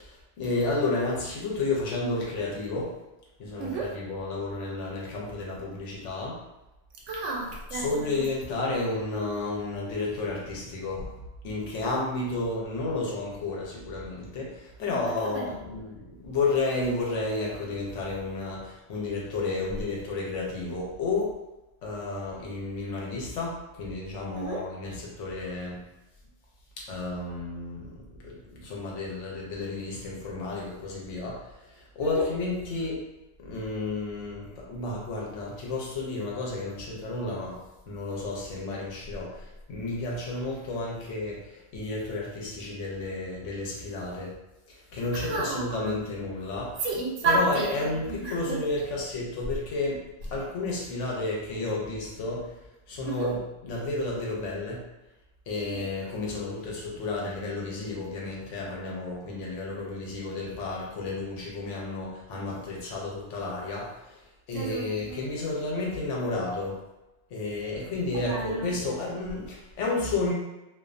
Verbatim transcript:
E allora, innanzitutto io facendo il creativo, io sono un Mhm. creativo, lavoro nel, nel campo della pubblicità, Ah, so bello. diventare un, un direttore artistico. In che ambito non lo so ancora sicuramente, Vabbè. però mh, vorrei, vorrei ecco, diventare un, un direttore, un direttore creativo o eh, in, in una rivista, quindi Mhm. diciamo nel settore ehm, insomma del- del- delle riviste informatiche e così via, o Mhm. altrimenti, mm, ma guarda, ti posso dire una cosa che non c'entra nulla, ma non lo so se mai riuscirò. Mi piacciono molto anche i direttori artistici delle, delle sfilate, che non c'entra Ah, assolutamente nulla, sì, però infatti. è un piccolo sogno del cassetto perché alcune sfilate che io ho visto Mhm. sono davvero davvero belle e come sono tutte strutturate a livello visivo ovviamente, eh, parliamo quindi a livello proprio visivo del parco, le luci, come hanno, hanno attrezzato tutta l'area, Mhm. e che mi sono totalmente innamorato. E quindi ecco, Bello. questo eh, mm, è un sogno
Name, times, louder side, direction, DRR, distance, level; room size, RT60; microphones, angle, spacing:
voice 1, 0.0-2.9 3.4-6.4 7.7-11.1 11.4-21.4 21.8-25.8 26.8-31.4 31.7-33.0 33.4-37.6 37.9-44.3 44.9-46.9 47.2-50.0 50.3-52.5 52.9-54.9 55.5-64.2 64.5-66.8 67.3-70.3, left 3 dB, 80° left, -3 dB, 1.0 m, -32 dB
voice 2, 3.6-3.9 7.1-8.3 15.0-15.9 24.4-24.6 32.0-32.3 45.1-46.0 46.8-48.6 53.0-53.3 55.7-55.8 64.5-65.2 68.1-68.7, right 3 dB, 80° right, -1 dB, 0.9 m, -31 dB
2.5 x 2.1 x 2.5 m, 0.99 s
omnidirectional pair, 1.2 m